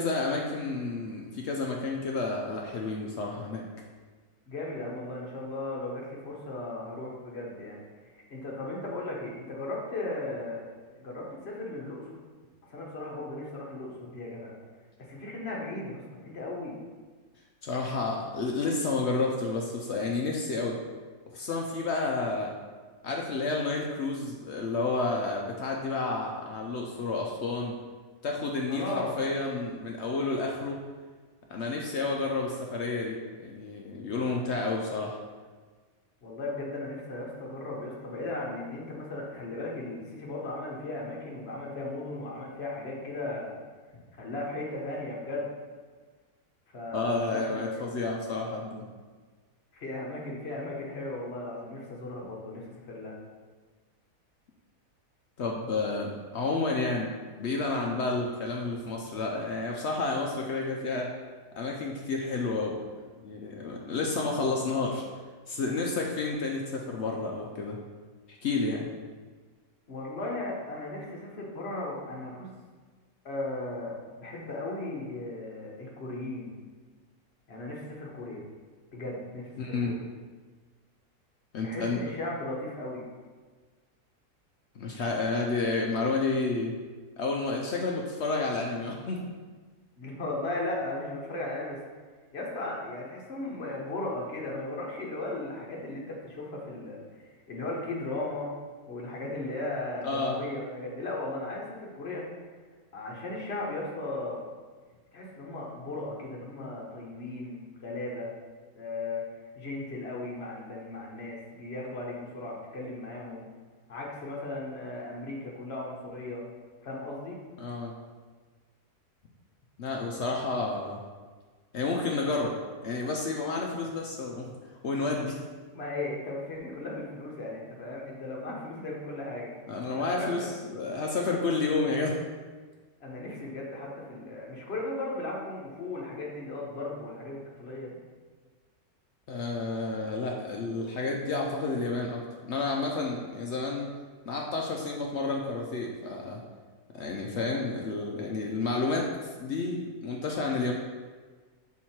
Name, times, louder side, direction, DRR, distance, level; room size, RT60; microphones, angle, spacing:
voice 1, 0.0-3.6 17.6-20.8 21.3-22.5 23.0-27.8 28.2-30.8 31.5-33.2 33.4-35.2 46.9-48.9 55.4-57.1 57.4-61.1 61.6-62.8 63.2-65.0 65.5-67.8 68.3-68.9 79.6-80.0 81.5-82.0 84.8-86.7 87.2-89.2 100.0-100.4 117.6-117.9 119.8-121.0 121.7-122.5 122.8-124.5 124.8-125.4 129.7-132.2 139.3-143.9 144.3-146.4 146.9-149.1 149.4-150.7, left 3 dB, 65° left, 0 dB, 0.7 m, -30 dB
voice 2, 4.5-7.8 8.0-10.6 10.9-12.2 12.7-14.5 15.0-16.8 28.7-29.2 36.2-43.6 44.1-45.5 46.7-47.8 49.7-53.1 69.9-72.5 73.2-76.5 77.5-78.4 78.9-80.0 81.6-83.0 90.0-91.8 92.3-98.5 98.9-102.2 102.9-104.5 105.1-108.3 108.7-109.2 109.5-113.5 113.9-116.4 116.8-117.4 125.7-129.5 130.0-130.5 133.0-138.0, left 2 dB, 45° left, -2 dB, 1.3 m, -36 dB
6.0 x 3.6 x 4.3 m, 1.4 s
omnidirectional pair, 1.6 m